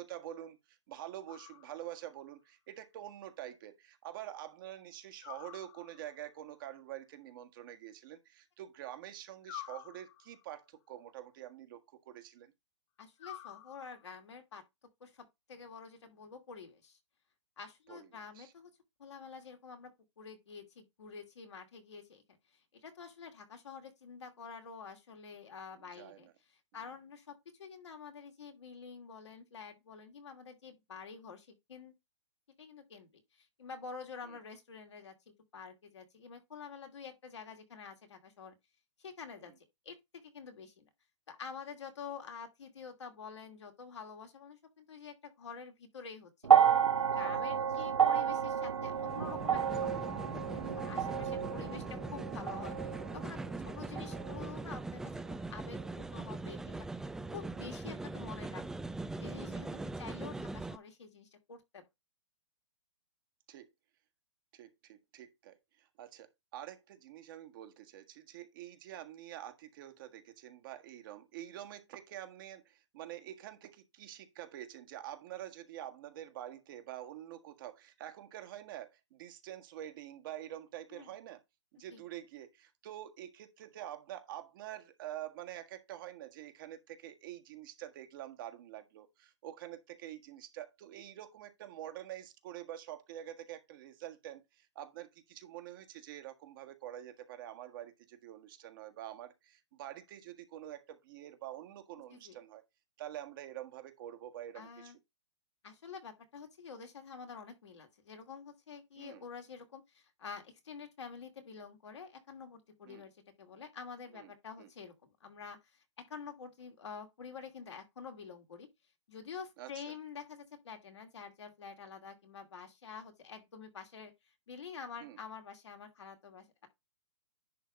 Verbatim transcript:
বলুন, ভালোবাসুন, ভালোবাসা বলুন, এটা একটা অন্য টাইপের। আবার আপনারা নিশ্চয়ই শহরেও কোনো জায়গায় কোনো কারুর বাড়িতে নিমন্ত্রণে গিয়েছিলেন। তো গ্রামের সঙ্গে শহরের কি পার্থক্য মোটামুটি আপনি লক্ষ্য করেছিলেন? আসলে শহর আর গ্রামের পার্থক্য সবথেকে বড় যেটা বলব পরিবেশ। আসলে পরিবেশ। গ্রামে তো হচ্ছে খোলামেলা যেরকম আমরা পুকুরে গিয়েছি, ঘুরেছি, মাঠে গিয়েছি এখানে। এটা তো আসলে ঢাকা শহরে চিন্তা করারও আসলে আ যায় বাইরে। না। কারণ হুম, সবকিছুই কিন্তু আমাদের এই যে বিল্ডিং বলেন, ফ্ল্যাট বলেন কিংবা আমাদের যে বাড়িঘর সেখান সেটাই কিন্তু কেন্দ্রিক। কিংবা বড়জোর আমরা হুম, রেস্টুরেন্টে যাচ্ছি, একটু পার্কে যাচ্ছি কিংবা খোলামেলা দুই এক টা জায়গা যেখানে আছে ঢাকা শহরে সেখানে হুম, যাচ্ছি। এর থেকে কিন্তু বেশি না। তো আমাদের যত আতিথেয়তা বলেন, যত ভালোবাসা বলেন সব কিন্তু ওই যে একটা ঘরের ভিতরেই হচ্ছে। তো গ্রামের যে পরিবেশের সাথে অন্যরকম একটা সম্পর্ক থাকে। আশেপাশের পরিবেশটা খুব ভালো হয়। তখন আমি যেকোনো জিনিসগুলো না আপনার কাছে খুব আবেগপূর্ণ হবে কিংবা খুব বেশি আপনার মনে লাগবে। যে জিনিসটা কিন্তু আপনি চাইলেও ঢাকা শহরে সেই জিনিসটা করতে ঠিক। ঠিক, ঠিক, ঠিক তাই। আচ্ছা, আরেকটা জিনিস আমি বলতে চাইছি যে, এই যে আপনি আতিথেয়তা দেখেছেন বা এইরম, এইরমের থেকে আপনি মানে এখান থেকে কি শিক্ষা পেয়েছেন? যে আপনারা যদি আপনাদের বাড়িতে বা অন্য কোথাও এখনকার হয় না? ডিসট্যান্স ওয়েডিং বা এরম টাইপের হুম, হয় না? যে জি। দূরে গিয়ে। তো এক্ষেত্রেতে আপনা আপনার আ মানে একেকটা হয় না? যে এখানের থেকে এই জিনিসটা দেখলাম দারুণ লাগলো। ওখানের থেকে এই জিনিসটা। তো এইরকম একটা মডার্নাইজড করে বা সব জায়গা থেকে একটা রেজাল্টেন্ট আপনার কি কিছু মনে হয়েছে যে এরকম ভাবে করা যেতে পারে আমার বাড়িতে যদি অনুষ্ঠান হয় বা আমার বাড়িতে যদি কোনো একটা বিয়ের বা অন্য কোনো জি, জি। অনুষ্ঠান হয় তাহলে আমরা এরম ভাবে করবো বা আ এরম কিছু? আসলে ব্যাপারটা হচ্ছে কি ওদের সাথে আমাদের অনেক মিল আছে। যেরকম হচ্ছে গিয়ে হুম, ওরা যেরকম আ এক্সটেন্ডেড ফ্যামিলিতে বিলং করে, একান্নবর্তী হুম, পরিবার যেটাকে বলে, আমাদের হুম, ব্যাপারটা হুম। হচ্ছে এরকম। আমরা একান্নবর্তী আ পরিবারে কিন্তু এখনো বিলং করি। যদিও আচ্ছা। সেম দেখা যাচ্ছে ফ্ল্যাটে না, যার, যার ফ্ল্যাট আলাদা কিংবা বাসা হচ্ছে একদমই পাশের বিল্ডিং। আমার, হুম, আমার বাসায় আমার খালাতো বাসা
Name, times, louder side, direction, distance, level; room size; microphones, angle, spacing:
voice 1, 0.0-11.8 12.0-12.5 17.9-18.1 18.3-18.5 26.0-26.3 34.2-34.4 39.4-39.5 47.1-47.9 53.6-54.0 59.4-60.0 63.5-63.7 64.5-66.3 66.5-81.4 81.7-102.6 103.0-104.9 109.0-109.2 112.8-113.0 114.1-114.3 114.6-114.7 119.6-119.9 125.0-125.2, right 12 dB, 45° right, 1.6 m, -47 dB
sound 1, 1.3-2.1 5.2-6.2 9.4-10.5 13.2-14.2, left 11 dB, 35° left, 1.6 m, -49 dB
voice 2, 13.0-14.6 15.0-17.0 17.6-18.7 19.0-22.2 22.8-31.9 32.6-35.1 35.5-38.5 39.0-39.5 39.8-40.9 41.3-46.3 47.2-49.9 50.2-53.4 53.7-55.1 55.5-56.9 57.3-58.9 59.2-61.8 80.9-81.1 81.9-82.0 102.1-102.4 104.5-105.0 105.6-118.7 119.1-124.1 124.5-126.7, left 6 dB, 70° left, 2.4 m, -48 dB
sound 2, 46.4-54.8 55.8-55.9, right 8 dB, 85° right, 1.1 m, -31 dB
sound 3, 48.6-60.8, right 2 dB, 5° right, 0.3 m, -42 dB
10.5 x 3.4 x 5.3 m
hypercardioid pair, 125°, 15 cm